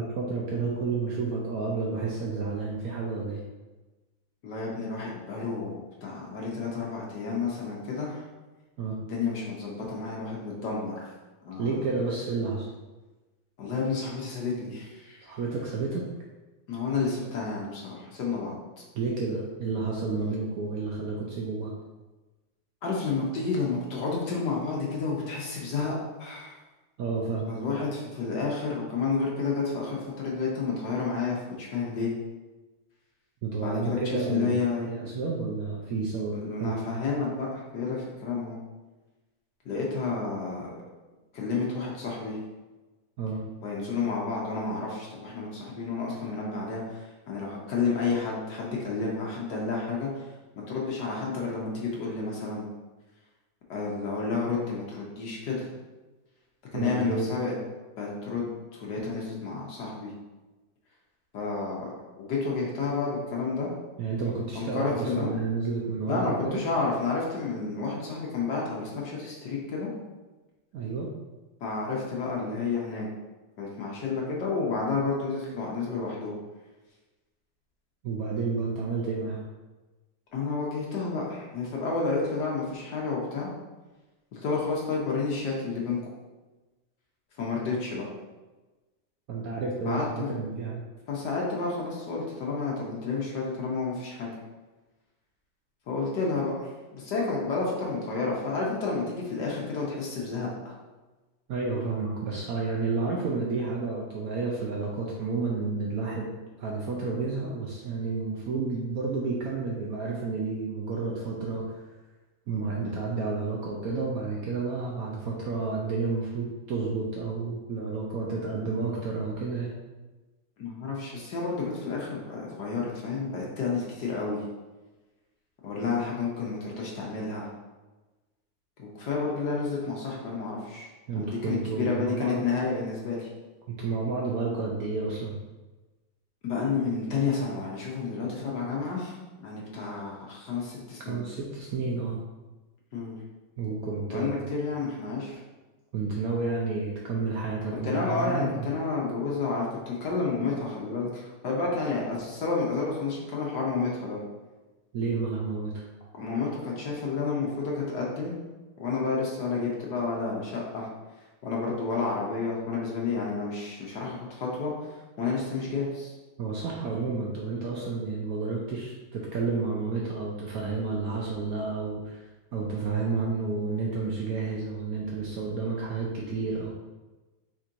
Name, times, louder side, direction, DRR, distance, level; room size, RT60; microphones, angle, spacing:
voice 1, 0.0-3.4 8.8-9.0 11.6-12.7 15.2-16.0 18.9-21.7 27.0-27.6 33.4-37.0 43.2-43.4 56.7-57.3 64.0-66.6 70.7-71.1 78.0-79.4 89.3-90.0 90.3-90.8 101.5-106.3 106.6-111.7 112.5-119.7 131.1-132.5 133.7-135.4 141.1-142.2 143.6-144.3 145.9-148.7 154.9-155.9 166.4-172.2 172.5-176.7, right 4 dB, 70° right, -2 dB, 0.8 m, -30 dB
voice 2, 4.4-8.2 9.1-11.1 11.4-11.9 13.6-15.2 16.7-18.6 22.8-25.9 26.2-26.6 27.5-32.1 33.6-34.9 36.3-38.6 39.6-40.7 41.3-42.4 43.6-50.3 50.7-52.7 53.7-55.7 56.7-57.5 58.0-58.5 58.8-60.1 61.3-61.9 62.2-63.7 64.5-65.4 66.1-69.9 71.6-73.1 73.6-76.3 80.3-83.5 84.3-86.0 87.4-88.0 89.8-90.4 91.1-94.3 95.9-100.7 120.6-124.4 125.6-127.5 128.8-130.9 131.1-133.3 136.4-141.2 142.9-143.2 144.1-145.4 147.8-154.2 156.1-158.3 158.8-160.9 161.4-164.9 165.2-166.1, left 4 dB, 65° left, -3 dB, 1.4 m, -30 dB
4.4 x 4.2 x 2.5 m, 1.2 s
omnidirectional pair, 2.1 m